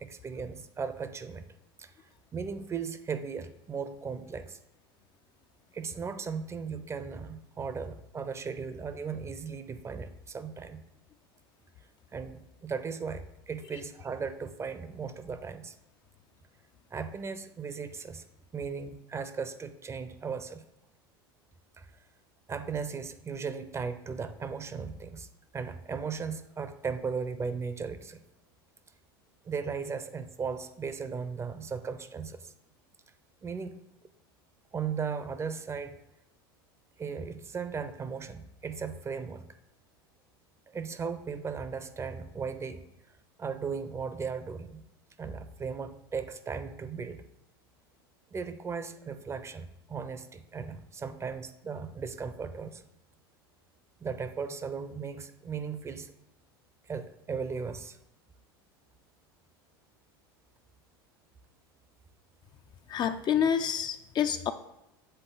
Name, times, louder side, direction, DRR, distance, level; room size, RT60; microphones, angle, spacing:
voice 1, 0.0-1.4 1.8-1.9 2.3-4.6 5.7-10.8 12.1-15.7 16.9-18.2 18.5-20.6 21.8-21.9 22.5-25.3 25.5-28.2 29.5-32.5 33.4-33.8 34.7-35.9 37.0-39.4 40.7-42.9 43.4-44.8 45.2-47.2 48.3-52.8 54.0-56.1 56.9-58.0, right 5 dB, 20° right, 11 dB, 0.6 m, -37 dB
voice 2, 62.9-64.5, left 8 dB, 35° left, 9 dB, 0.4 m, -28 dB
8.0 x 3.9 x 3.8 m, 0.87 s
hypercardioid pair, 90°, 13 cm